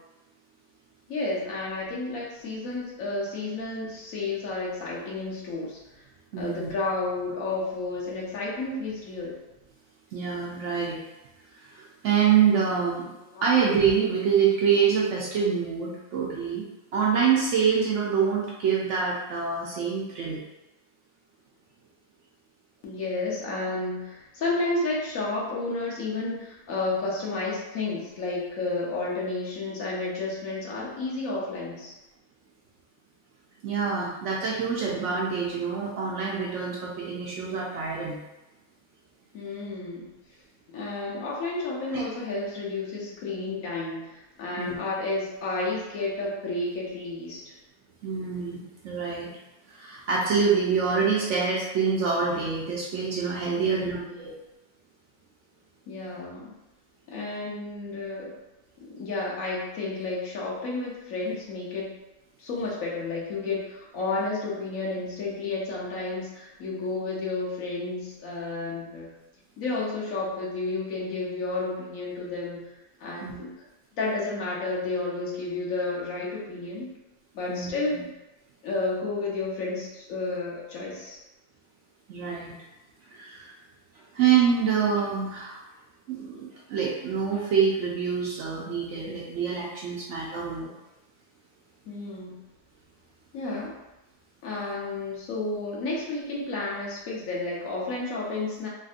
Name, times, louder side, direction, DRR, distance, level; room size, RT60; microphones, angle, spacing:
voice 1, 1.1-5.8 6.3-9.4 13.3-13.5 22.8-31.9 39.3-40.1 40.7-47.5 53.5-54.2 55.9-56.5 57.1-58.4 58.8-61.9 62.4-69.1 69.6-72.7 73.0-73.5 74.0-76.9 77.3-78.0 78.6-81.2 91.9-92.4 93.3-93.7 94.4-98.7, left 3 dB, 70° left, -5 dB, 1.2 m, -31 dB
voice 2, 6.3-6.7 10.1-11.0 11.6-13.1 13.4-16.6 16.9-20.4 33.6-38.2 41.9-42.0 44.6-44.8 48.0-49.3 49.7-54.3 73.2-73.4 77.5-78.0 82.1-82.5 83.1-83.5 84.1-85.6 86.1-90.7, right 6 dB, 65° right, -4 dB, 0.8 m, -26 dB
3.3 x 2.6 x 2.4 m, 0.99 s
omnidirectional pair, 1.6 m